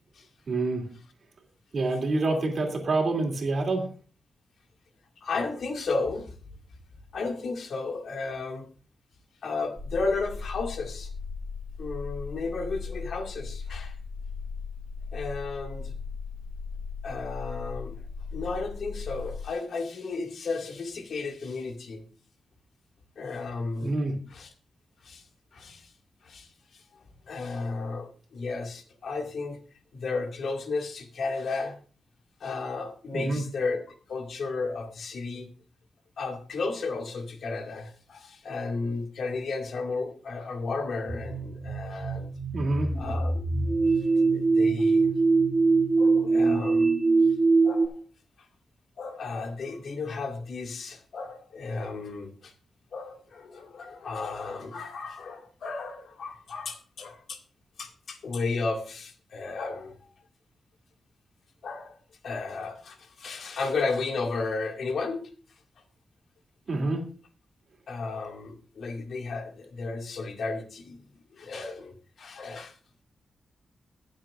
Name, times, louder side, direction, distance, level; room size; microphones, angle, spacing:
voice 1, 0.5-0.9 1.7-3.9 23.8-24.2 33.1-33.4 42.5-42.9 66.7-67.1, right 2 dB, 45° right, 2.8 m, -27 dB
voice 2, 5.2-6.3 7.1-8.7 9.4-11.1 11.8-14.0 15.1-15.9 17.0-18.0 18.3-22.0 23.2-23.9 24.3-24.5 25.0-25.3 25.5-25.9 26.2-29.6 29.9-31.8 32.4-35.5 36.2-42.3 42.9-43.4 43.9-44.1 44.3-45.1 46.0-46.9 47.6-48.0 49.0-52.5 52.9-57.4 57.8-60.1 61.6-62.0 62.2-65.2 67.9-71.0 71.3-72.8, left 3 dB, 60° left, 2.1 m, -33 dB
sound 1, 9.8-19.5, left 4 dB, 5° left, 2.6 m, -37 dB
sound 2, 41.1-47.9, right 3 dB, 25° right, 1.0 m, -23 dB
22.5 x 7.5 x 2.5 m
wide cardioid pair, 150°, 0 cm